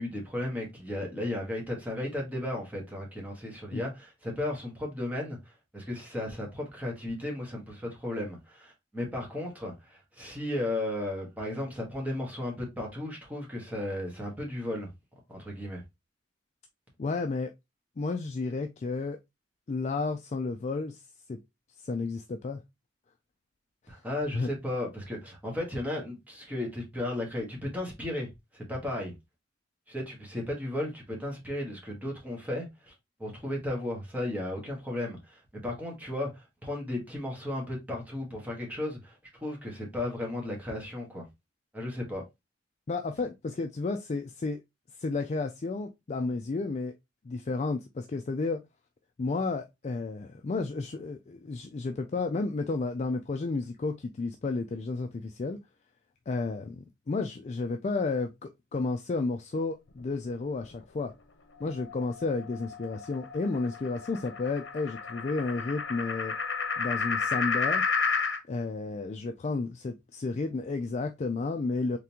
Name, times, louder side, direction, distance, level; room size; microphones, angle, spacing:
voice 1, 0.0-14.9 15.3-15.8 23.9-29.1 29.9-32.9 33.2-41.2 41.7-42.2, left 1 dB, 10° right, 1.4 m, -35 dB
voice 2, 17.0-17.5 18.0-19.2 19.7-21.0 21.3-21.4 21.8-22.6 23.9-24.0 24.3-24.5 42.9-44.6 45.0-46.9 47.2-48.6 49.2-55.6 56.3-56.8 57.1-61.1 61.6-66.3 66.8-67.8 68.5-72.0, left 3 dB, 40° left, 0.4 m, -32 dB
sound 1, 61.7-68.4, left 5 dB, 75° left, 0.8 m, -32 dB
3.7 x 3.3 x 2.8 m
head